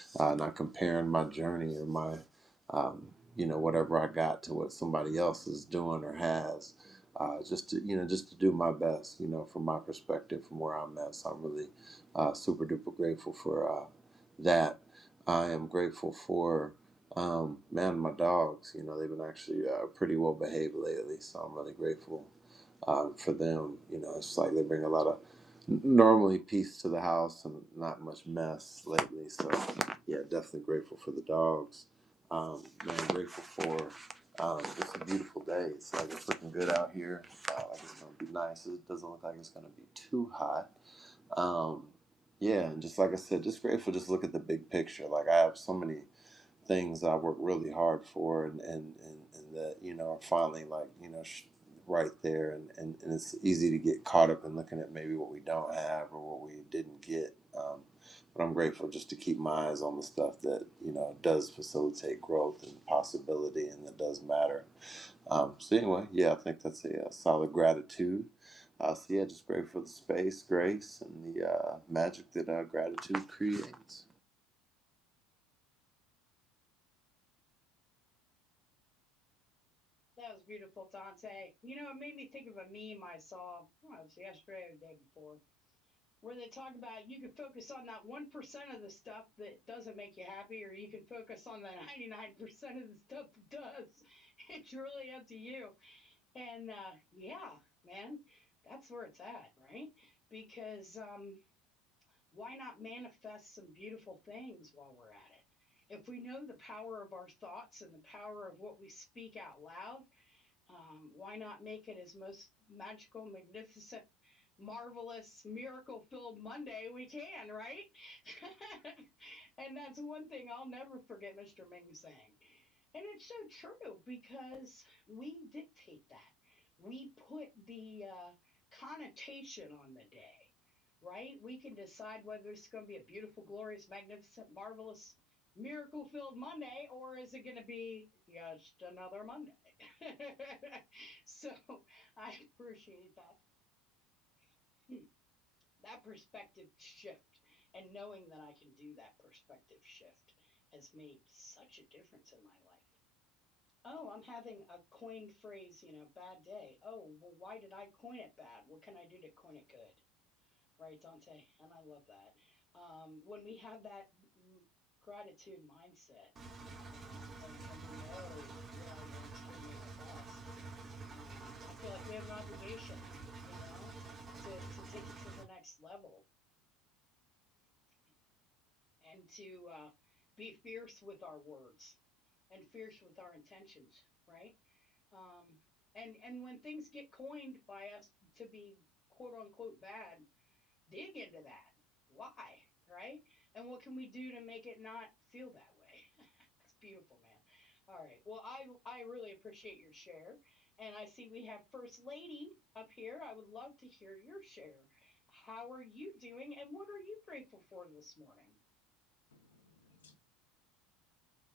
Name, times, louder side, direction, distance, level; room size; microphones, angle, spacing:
voice 1, 0.0-2.2 2.7-3.1 3.4-13.9 14.4-16.7 17.1-31.8 32.3-34.1 34.3-41.9 42.4-51.4 51.7-74.0, right 3 dB, 15° right, 0.4 m, -34 dB
voice 2, 80.2-85.4 85.9-86.0 86.2-101.4 102.1-130.5 131.0-135.1 135.5-143.3 144.9-145.0 145.8-152.8 153.8-159.9 160.8-164.6 165.0-166.3 166.9-170.4 171.1-173.1 173.4-173.9 174.4-176.2 179.0-182.0 182.5-185.6 185.9-188.8 189.1-190.6 190.9-191.7 192.1-196.5 196.8-208.5, left 3 dB, 25° left, 1.6 m, -50 dB
Engine, 166.4-175.4, right 3 dB, 30° right, 1.0 m, -49 dB
voice 3, 209.3-210.2, left 3 dB, 75° left, 0.7 m, -65 dB
3.8 x 3.5 x 2.3 m
figure-of-eight pair, 70°, 0 cm